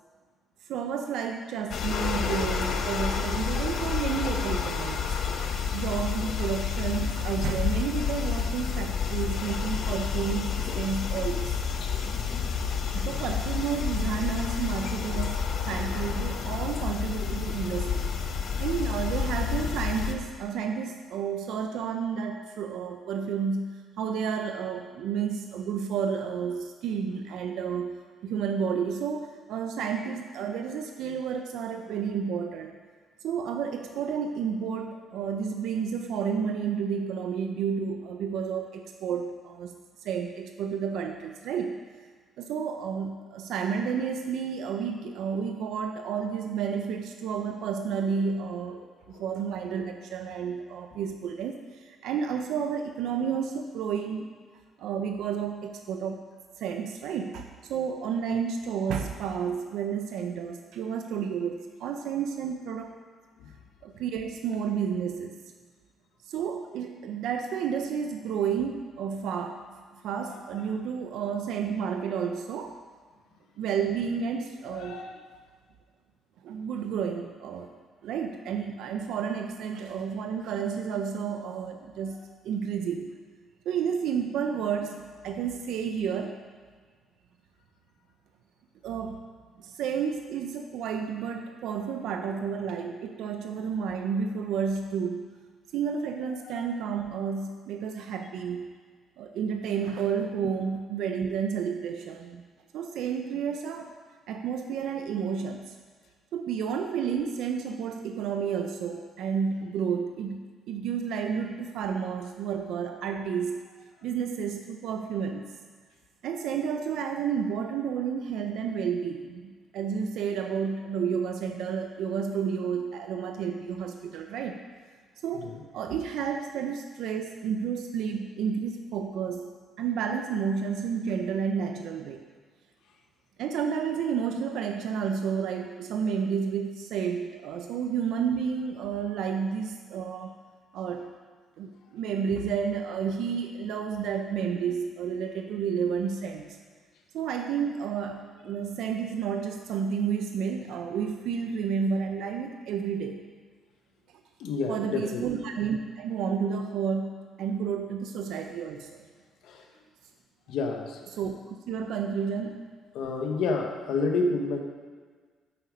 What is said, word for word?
Flowers like jasmine for many occasions. Dog productions as well. Many people work in factories making perfumes, scents, oils. So consumers, designers, marketers, scientists all contribute to the industry. And uh, they have to scientists uh, scientists uh, search on that fr- uh, perfumes, how they are uh, means good for uh, skin and uh, human body. So uh, scientists, uh, there is a skill works are very important. So our export and import, uh, this brings a foreign money into the economy due to uh, because of export, uh, sent export to the countries, right? So um, simultaneously, uh, we uh, we got all these benefits to our personally uh, for minor action and uh, peacefulness, and also our economy also growing uh, because of export of scents, right? So online stores, spas, wellness centers, yoga studios, all scents and product creates more businesses. So it, that's why industry is growing uh, fa- fast due to uh, scent market also, well-being and uh, good growing, uh, right? And and foreign exchange, uh, foreign currencies also uh, just increasing. So in a simple words, I can say here uh, sense is a quiet but powerful part of our life. It touches our mind before words do. Single fragrance can calm us, make us happy uh, in the temple, home, weddings, and celebration. So scent creates a atmosphere and emotions. So beyond feelings, scent supports economy also and growth. It, it gives livelihood to farmers, workers, artists, businesses to perfumers. And scent also has an important role in health and well-being. As you said about the yoga center, yoga studios, aromatherapy hospital, right? So uh, it helps reduce stress, improve sleep, increase focus, and balance emotions in gentle and natural way. And sometimes it's an emotional connection also, like some memories with said. Uh, so human being uh, like this uh, uh, memories, and uh, he loves that memories uh, related to relevant scents. So I think uh, the scent is not just something we smell, uh, we feel, remember, and live with every day Yeah, for the peaceful definitely. mind and warm to the heart and growth to the society also. Yes. So, what's your conclusion? Uh, yeah, already put my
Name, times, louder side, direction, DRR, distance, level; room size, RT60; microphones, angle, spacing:
voice 1, 0.7-5.0 5.7-11.5 12.9-18.1 18.6-23.7 24.0-32.7 33.2-39.7 40.0-41.8 42.4-48.8 49.1-54.3 54.8-56.2 56.6-62.9 63.8-65.3 66.3-69.6 69.9-72.7 73.6-75.1 76.4-77.7 78.0-83.1 83.7-85.0 85.2-86.4 88.8-89.2 89.6-95.3 95.7-98.7 99.2-102.4 102.7-103.9 104.3-105.6 106.3-113.7 114.0-115.4 116.2-124.6 125.2-129.5 129.8-132.2 133.4-140.3 140.7-141.1 141.6-146.6 147.1-153.2 154.7-157.1 157.4-159.0 161.1-161.3 161.7-162.6, right 7 dB, 75° right, 5 dB, 0.6 m, -31 dB
sound 1, 1.7-20.2, left 6 dB, 55° left, 0.9 m, -29 dB
voice 2, 74.7-75.2 82.0-82.1 96.4-96.5 125.4-125.6 154.4-155.2 159.4-159.6 160.5-161.0 162.9-164.6, left 3 dB, 80° left, 3 dB, 1.1 m, -30 dB
8.7 x 8.3 x 5.1 m, 1.5 s
cardioid pair, 165°, 0 cm